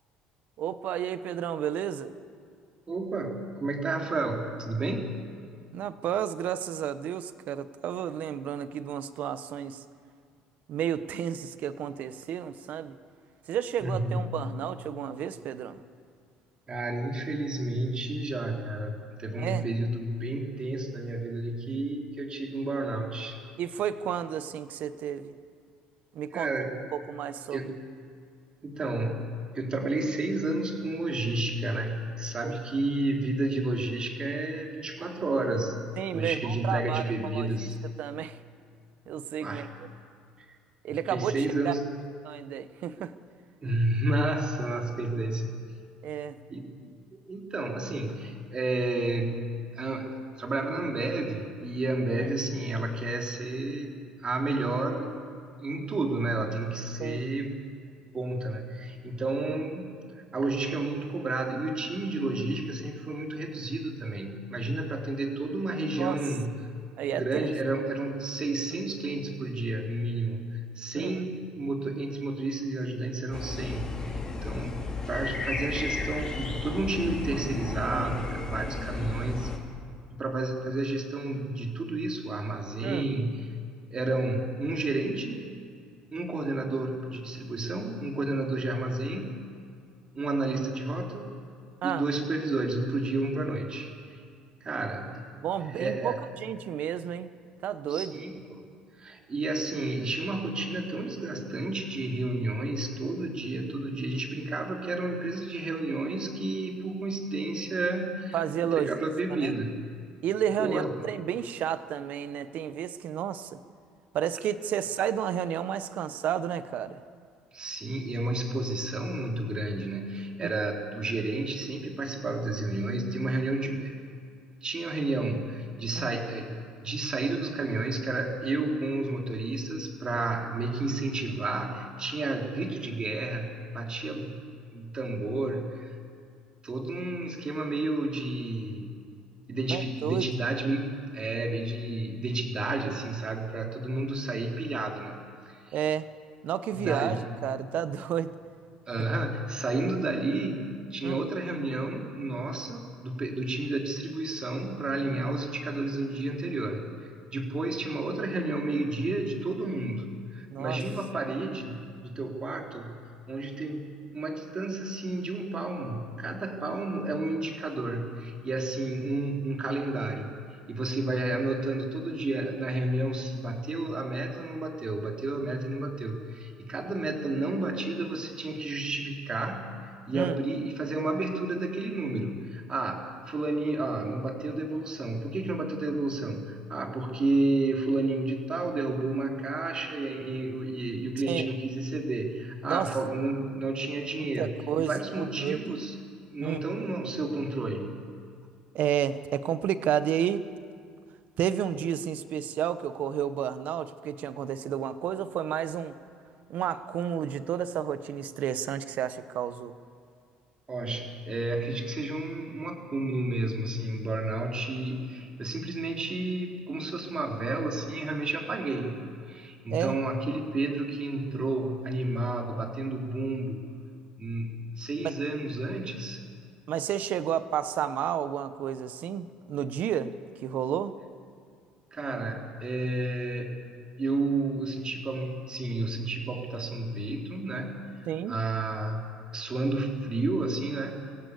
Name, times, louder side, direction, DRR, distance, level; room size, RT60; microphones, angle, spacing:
voice 1, 0.6-2.1 5.7-9.8 10.7-13.0 13.5-15.8 19.4-19.6 23.6-25.4 26.1-26.5 26.9-27.7 36.0-37.5 38.0-38.4 39.1-39.9 40.8-41.3 41.6-41.7 42.2-43.1 46.0-46.4 57.0-57.3 66.0-66.2 67.0-67.5 70.9-71.1 82.8-83.0 91.8-92.0 95.4-96.1 96.4-97.4 97.6-98.2 108.3-109.5 110.2-113.6 114.1-117.0 120.4-120.5 126.0-126.2 139.7-140.3 145.7-146.1 146.4-148.3 151.0-151.2 160.5-160.8 180.1-180.4 191.3-191.5 192.6-192.9 194.4-195.6 196.4-196.6 198.7-200.4 201.4-205.9 206.5-209.7 219.7-220.0 226.7-230.1 230.4-230.9 238.1-238.3, right 9 dB, 60° right, 13 dB, 1.1 m, -31 dB
voice 2, 2.9-5.2 13.8-14.4 16.7-23.4 26.3-26.8 27.5-27.8 28.6-35.7 36.1-37.8 39.4-39.8 40.9-41.8 43.6-45.6 46.5-46.8 47.1-55.2 55.6-57.7 58.1-60.0 60.3-66.7 67.1-79.6 80.1-83.5 83.9-85.5 86.1-89.4 90.1-91.3 91.8-94.2 94.6-95.3 95.6-96.2 97.9-98.7 99.0-108.4 108.7-109.7 110.6-110.9 117.5-124.0 124.6-134.4 134.7-136.0 136.6-138.9 139.5-145.8 146.7-147.3 148.9-170.4 170.7-179.7 180.1-196.0 196.3-198.0 210.7-219.0 219.3-223.7 224.2-226.2 231.9-233.6 234.0-237.8 238.3-241.1, right 2 dB, 30° right, 1 dB, 3.8 m, -31 dB
sound 1, 73.3-79.6, left 3 dB, 25° left, 4.2 m, -34 dB
25.0 x 17.0 x 8.4 m, 2.2 s
cardioid pair, 100°, 3 cm